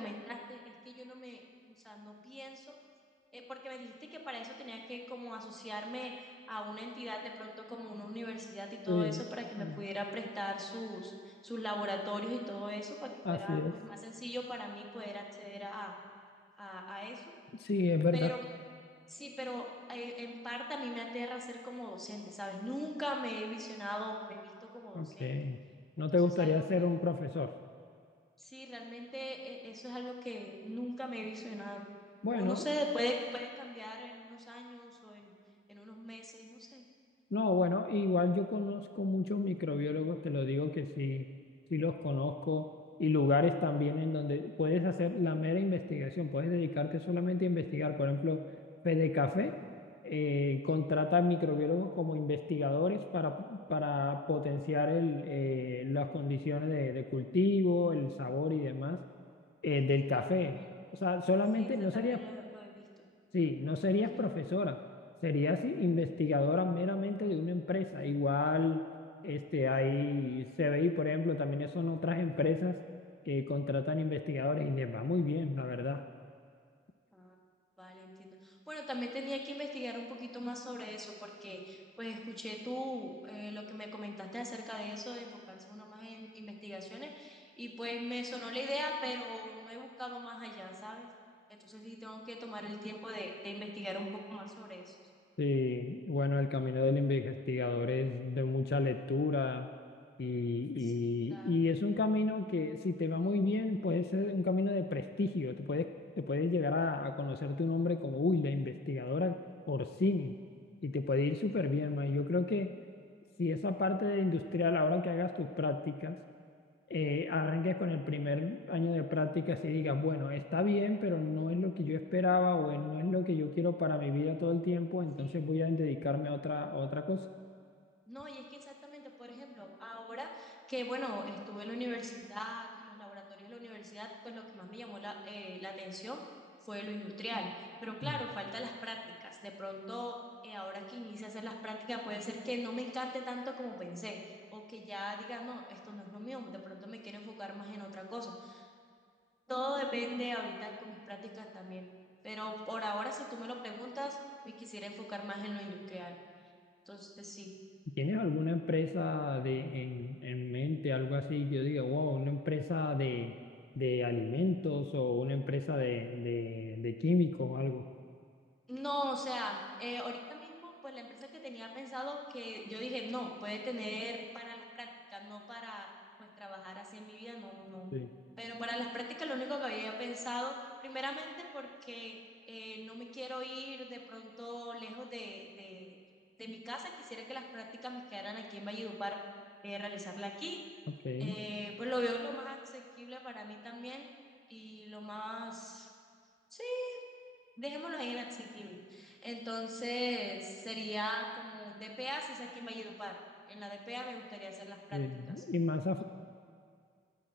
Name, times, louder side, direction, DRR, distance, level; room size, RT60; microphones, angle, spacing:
voice 1, 0.0-2.7 3.3-15.9 16.6-17.4 18.1-18.4 19.1-25.4 26.4-26.9 28.4-31.9 32.3-35.3 35.7-36.8 59.9-60.8 61.6-62.8 64.1-64.2 77.1-77.3 77.8-91.1 91.5-94.9 100.8-101.5 125.2-125.4 128.1-136.2 136.6-140.2 140.4-144.2 144.5-148.6 149.5-151.9 152.2-154.2 154.4-156.1 156.9-157.5 168.7-175.9 176.2-177.9 178.4-180.5 180.8-182.2 182.5-186.0 186.4-189.2 189.6-190.6 191.2-194.1 194.5-195.9 196.5-197.0 197.6-203.2 203.5-205.0 205.3-205.4, left 1 dB, ahead, -1 dB, 1.5 m, -41 dB
voice 2, 8.9-9.2 9.6-9.8 13.2-13.7 17.6-18.3 24.9-25.6 26.0-27.5 32.2-32.7 37.3-41.3 41.7-42.6 43.0-48.4 48.8-49.5 50.0-59.0 59.6-60.6 61.0-62.2 63.3-64.8 65.2-68.8 69.2-72.8 73.3-76.0 95.4-99.7 100.2-105.9 106.2-109.4 109.7-110.3 110.8-112.7 113.4-116.2 116.9-127.2 138.0-138.2 158.0-163.3 163.8-167.8 177.9-178.1 191.0-191.3 204.9-206.0, left 3 dB, 60° left, 8 dB, 0.5 m, -32 dB
13.0 x 11.5 x 7.6 m, 2.1 s
head